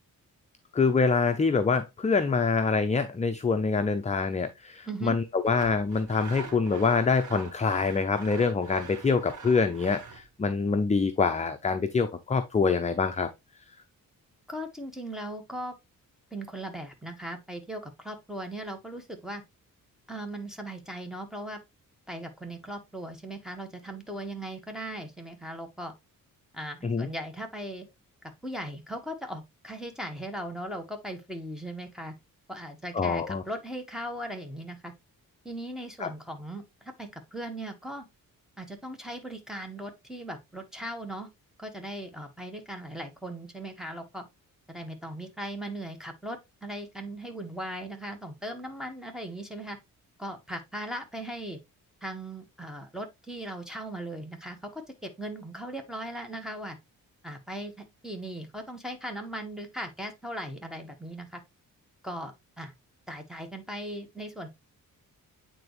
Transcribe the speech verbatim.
คือเวลาที่แบบว่าเพื่อนมา อะไรเงี้ย ใน ชวนในการเดินทางเนี่ย อือฮึ มันแบบว่า มันทำให้คุณแบบว่าได้ผ่อนคลายไหมครับ? ในเรื่องของการไปเที่ยวกับเพื่อน อย่างเงี้ย มัน มันดีกว่าการไปเที่ยวกับครอบครัวยังไงบ้างครับ? ก็จริง ๆ แล้วก็เป็นคนละแบบนะคะ ไปเที่ยวกับครอบครัวเนี่ย เราก็รู้สึกว่า อ่า มันสบายใจเนาะ เพราะว่าไปกับคนในครอบครัว ใช่ไหมคะ เราจะทำตัวยังไงก็ได้ ใช่ไหมคะ แล้วก็ อ่า อือฮส่ึ วนใหญ่ถ้าไปกับผู้ใหญ่ เขาก็จะออกค่าใช้จ่ายให้เราเนาะ เราก็ไปฟรี ใช่ไหมคะ ก็อาจจะอ๋แค่ขับอ รถให้เขา อะไรอย่างงี้นะคะ ทีนี้ในสค่รวับ ของ ถ้าไปกับเพื่อนเนี่ย ก็อาจจะต้องใช้บริการรถที่แบบรถเช่าเนาะ ก็จะได้ เอ่อ ไปด้วยกันหลาย ๆ คน ใช่ไหมคะ แล้วก็จะได้ไม่ต้องมีใครมาเหนื่อยขับรถอะไรกันให้วุ่นวายนะคะ ต้องเติมน้ำมัน อะไรอย่างงี้ ใช่ไหมคะ ก็ผลักภาระไปให้ทาง อ่า รถที่เราเช่ามาเลยนะคะ เขาก็จะเก็บเงินของเขาเรียบร้อยแล้วนะคะว่า อ่า ไป ท ที่นี่เขาต้องใช้ค่าน้ำมันหรือค่าแก๊สเท่าไร อะไรแบบนี้นะคะ ก็ อะ จ่าย ๆ กันไปในส่วน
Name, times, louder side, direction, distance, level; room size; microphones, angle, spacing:
voice 1, 0.7-13.3 26.8-27.1 32.9-33.4 36.0-36.1, left 4 dB, 20° left, 0.6 m, -25 dB
voice 2, 4.9-5.2 14.5-15.7 16.3-19.4 20.1-21.6 22.1-25.9 26.5-27.9 28.4-32.1 32.5-34.9 35.4-38.0 38.6-41.3 41.6-44.2 44.7-49.8 50.2-51.6 52.0-56.8 57.2-61.4 62.0-62.7 63.1-64.5, right 1 dB, ahead, 1.6 m, -38 dB
Sawing, 5.4-10.3, right 4 dB, 60° right, 1.8 m, -44 dB
9.0 x 3.9 x 3.1 m
wide cardioid pair, 130°, 34 cm